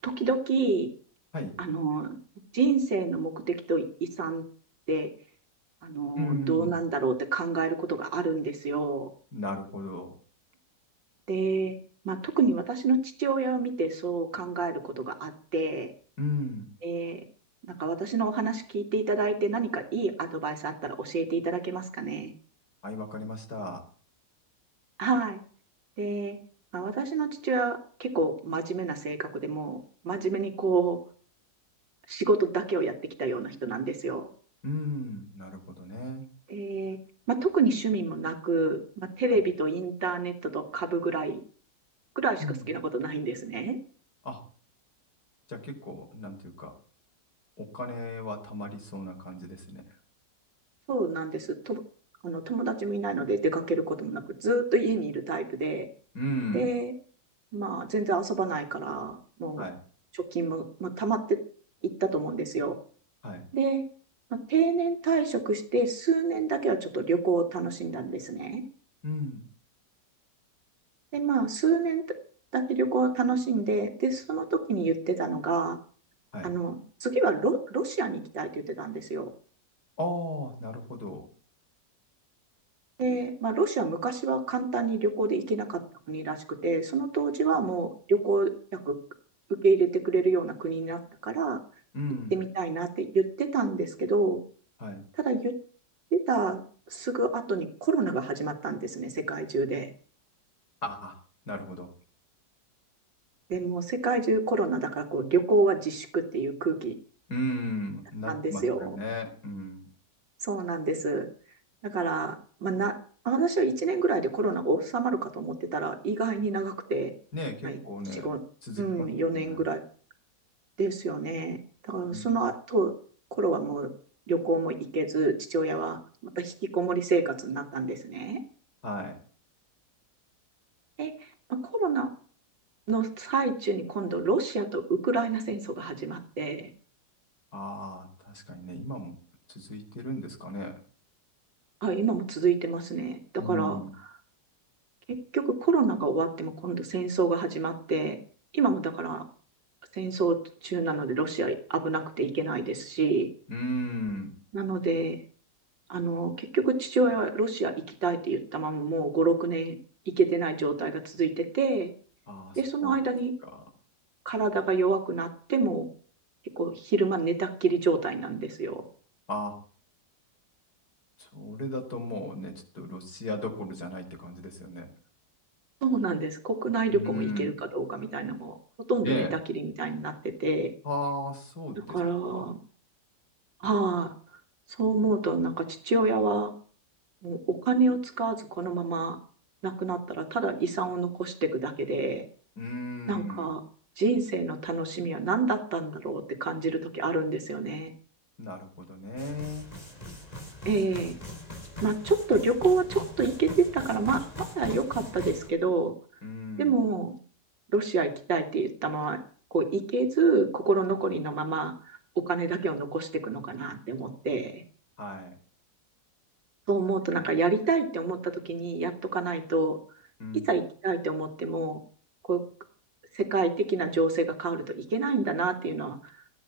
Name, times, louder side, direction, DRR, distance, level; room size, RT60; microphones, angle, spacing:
voice 1, 0.0-0.9 1.6-2.2 2.5-4.4 4.9-5.1 5.8-9.1 11.3-11.8 12.0-15.9 16.8-17.2 17.7-22.3 25.0-25.4 26.0-26.4 26.7-29.8 30.0-31.0 32.1-32.9 33.2-34.3 36.5-37.0 37.3-41.4 42.2-43.8 50.9-51.8 52.2-55.9 56.5-56.9 57.5-59.6 60.1-61.4 62.0-62.7 63.5-63.8 64.3-68.6 71.1-72.2 72.5-75.8 76.4-79.3 83.0-85.8 86.1-88.9 89.6-91.6 92.3-94.4 95.2-95.5 96.1-96.6 96.9-99.9 103.5-107.0 108.3-109.0 110.4-111.3 111.8-113.0 113.2-117.1 117.6-117.8 118.1-118.4 118.8-119.8 120.8-121.6 121.8-122.9 123.3-123.9 124.3-126.0 126.4-128.4 131.0-132.1 132.9-136.7 141.8-143.8 145.1-148.2 148.5-149.2 149.9-153.3 154.5-155.2 155.9-157.7 158.0-159.8 160.2-161.9 162.6-163.3 164.3-165.9 166.6-168.8 175.8-178.6 178.9-180.7 181.9-182.5 183.6-184.1 184.7-186.5 187.2-189.2 189.6-192.2 193.1-193.6 194.0-197.9 200.7-201.2 201.8-205.9 206.6-207.1 207.7-209.2 209.5-212.0 212.3-214.6 216.7-219.8 220.4-221.8 222.3-222.4 223.1-226.2, right 3 dB, 85° right, 5 dB, 3.1 m, -28 dB
voice 2, 6.2-6.8 9.3-10.1 16.2-16.6 22.8-23.8 34.6-36.3 39.3-39.4 42.4-42.7 44.2-44.4 45.5-46.7 47.6-49.8 56.1-56.7 59.6-59.8 63.2-63.4 69.0-69.4 76.3-76.5 80.0-81.2 87.5-87.6 91.9-92.3 94.8-95.0 100.8-101.2 101.5-101.9 107.3-109.9 117.3-118.3 118.6-119.6 122.1-122.3 128.8-129.2 137.5-139.2 139.5-140.7 143.4-143.9 153.5-154.3 162.3-162.9 169.3-169.6 171.2-174.9 176.9-177.5 179.0-179.3 180.8-182.0 182.3-182.4 192.6-193.5 198.4-199.7 206.2-206.7 215.0-215.3 217.1-217.4 220.2-220.5, left 1 dB, 60° left, 4 dB, 5.3 m, -35 dB
sound 1, 199.2-205.5, left 1 dB, 20° left, 3.7 m, -41 dB
18.5 x 10.5 x 7.5 m, 0.43 s
omnidirectional pair, 1.9 m